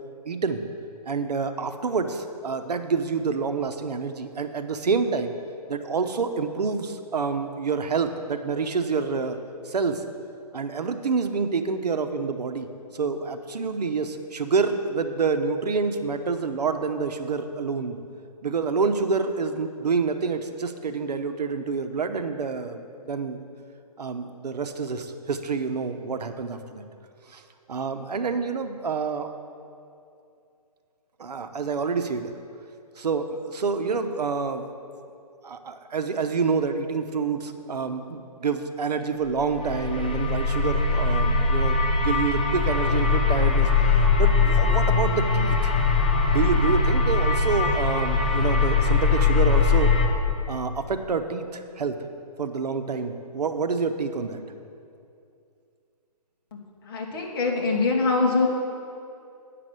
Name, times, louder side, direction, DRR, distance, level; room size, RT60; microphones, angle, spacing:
voice 1, 0.2-0.6 1.1-5.4 5.7-9.4 9.6-10.0 10.5-18.0 18.4-23.4 24.0-26.8 27.3-27.4 27.7-29.4 31.2-32.3 33.0-34.7 35.4-45.8 46.1-49.9 50.5-52.0 52.4-54.4, right 5 dB, 85° right, 8 dB, 0.8 m, -27 dB
sound 1, 39.4-50.1, left 4 dB, 15° left, 0.3 m, -21 dB
voice 2, 56.8-58.5, left 3 dB, 35° left, -1 dB, 1.5 m, -23 dB
8.3 x 5.9 x 7.9 m, 2.5 s
hypercardioid pair, 165°, 20 cm